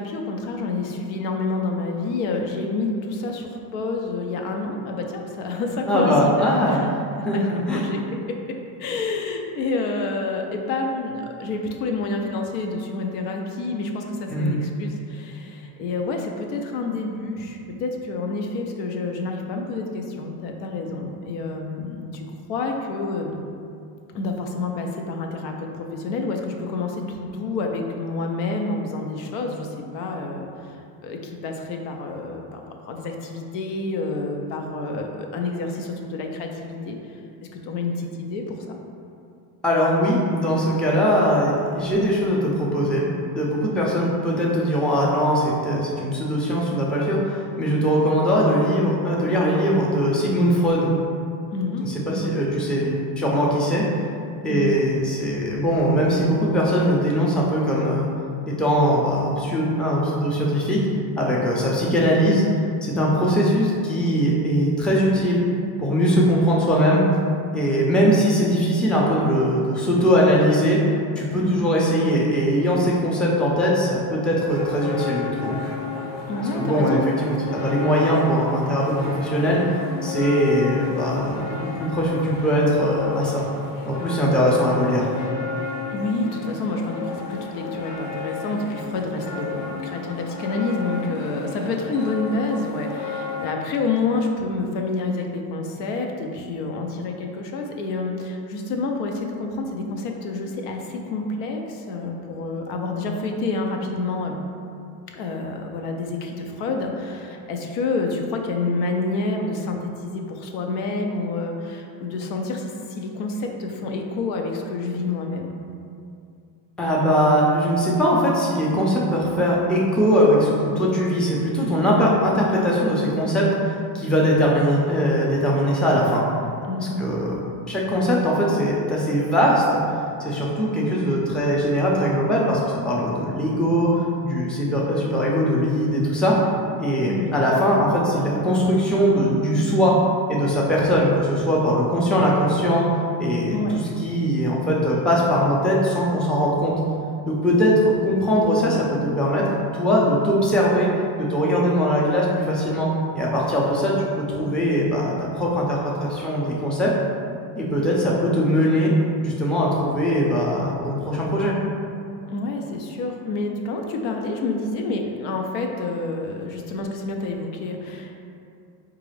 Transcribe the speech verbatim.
Puis au contraire, j'en ai suivi énormément dans ma vie, heu, j'ai mis tout ça sur pause, heu, il y a un an. Ah bah tiens, ça ça Ah bah, coïncide ah! avec le projet. Et heu, et pas, mmh, j'avais plus trop les moyens financiers de suivre une thérapie, mais je pense que ça, c'est une Mmh. excuse. Et heu, ouais, c'est peut-être un début, peut-être qu'en effet, parce que je je n'arrive pas à me poser de questions, tu as tu as raison. Et hem, tu crois que, hem, on doit forcément passer par un thérapeute professionnel ou est-ce que je peux commencer tout doux avec moi-même en faisant des choses, je sais pas, heu heu, qui passeraient par, heu, par par par des activités, heu, par, heu, un exercice autour de la créativité? Est-ce que tu aurais une petite idée pour ça? Alors oui, dans ce cas-là, heu, j'ai des choses à te proposer. Heu, beaucoup de personnes peut-être te diront: «Ah non, c'est peut c'est une pseudo-science, tu vas pas le faire», mais je te recommanderais de livre heu, de lire les livres de Sigmund Freud. Mmh Je ne sais mh. pas si, heu, tu sais sûrement qui c'est Mmh. et c'est bon, même si beaucoup de personnes le dénoncent un peu comme, heu, étant, bah, un pseu un pseudo-scientifique avec, heu, sa psychanalyse, c'est un processus qui est très utile pour mieux se comprendre soi-même et même si c'est difficile un peu de le de s'auto-analyser, tu peux toujours essayer et ayant ces concepts en tête, ça peut être très utile, je trouve. Parce que Ouais, tu as bon, raison. effectivement, si tu as pas les moyens pour avoir un thérapeute professionnel, c'est, bah, le plus proche que tu peux être, heu, à ça. En plus, c'est intéressant à relire. Oui, de toute façon, moi je pars du principe que toute lecture est intéressante et puis Freud reste le le créateur de la psychanalyse donc heu, ça peut être une bonne base, ouais. Et après au moins je peux me familiariser avec les concepts et puis, heu, en tirer quelque chose. Et hem, justement pour essayer de comprendre, c'est des concepts, je sais, assez complexes, heu, pour, heu, avoir déjà feuilleté, hein, rapidement, heu heu, voilà, des écrits de Freud. Est-ce que, heu, tu crois qu'il y a une manière de synthétiser pour soi-même ou, heu, ou de sentir si si les concepts font écho avec ce que je vis moi-même? Ah bah, je ne sais pas en fait si les concepts peuvent faire écho avec ce que toi tu vis, c'est plutôt ton imper interprétation de ces concepts qui va déterminer, heu, déterminer ça à la fin. Parce Mmh mh. que chaque concept en fait c'est assez vaste, c'est surtout quelque chose de très général, très global parce que ça parle de l'ego, du super super ego, de l'id et tout ça. Et à Oui. la fin, en fait, c'est la construction de du soi et de sa personne, que ce soit par le conscient, l'inconscient et tout Ouais. ce qui en fait, heu, passe par nos têtes sans qu'on s'en rende compte. Donc peut-être comprendre ça, ça peut te permettre, toi, de t'observer, de te regarder dans la glace plus facilement et à partir de ça, tu peux trouver, bah, ta propre interprétation des concepts et peut-être ça peut te mener justement à trouver, bah, ton prochain projet. Ouais, c'est sûr. Mais tu pendant que tu parlais, je me disais, mais en fait, heu, justement, parce que c'est bien, tu as évoqué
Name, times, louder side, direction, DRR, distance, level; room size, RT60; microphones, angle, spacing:
voice 1, 0.0-6.9 7.2-8.0 8.8-23.4 24.1-30.5 31.0-37.2 37.5-38.8 51.5-51.9 52.1-52.3 54.5-54.7 71.4-71.7 76.3-77.1 85.9-104.4 105.1-115.5 126.7-127.0 137.0-137.4 143.5-143.8 162.3-168.2, left 3 dB, 90° left, 2 dB, 0.6 m, -28 dB
voice 2, 5.9-6.8 7.2-7.8 14.3-14.5 39.6-43.1 43.3-50.9 51.8-53.8 54.4-58.1 58.5-60.8 61.2-62.4 62.8-65.4 65.8-67.0 67.5-75.6 76.5-79.6 80.0-83.4 83.9-85.1 116.8-126.2 127.0-127.4 127.7-129.9 130.2-136.4 136.8-140.0 140.3-142.9 143.2-143.6 144.0-146.7 147.3-149.4 149.7-150.9 151.2-152.9 153.1-156.9 157.6-158.9 159.2-161.5, equal, ahead, -5 dB, 0.4 m, -21 dB
sound 1, 74.5-93.5, left 4 dB, 50° left, 0.7 m, -32 dB
3.9 x 2.4 x 3.1 m, 2.4 s
supercardioid pair, 95°, 49 cm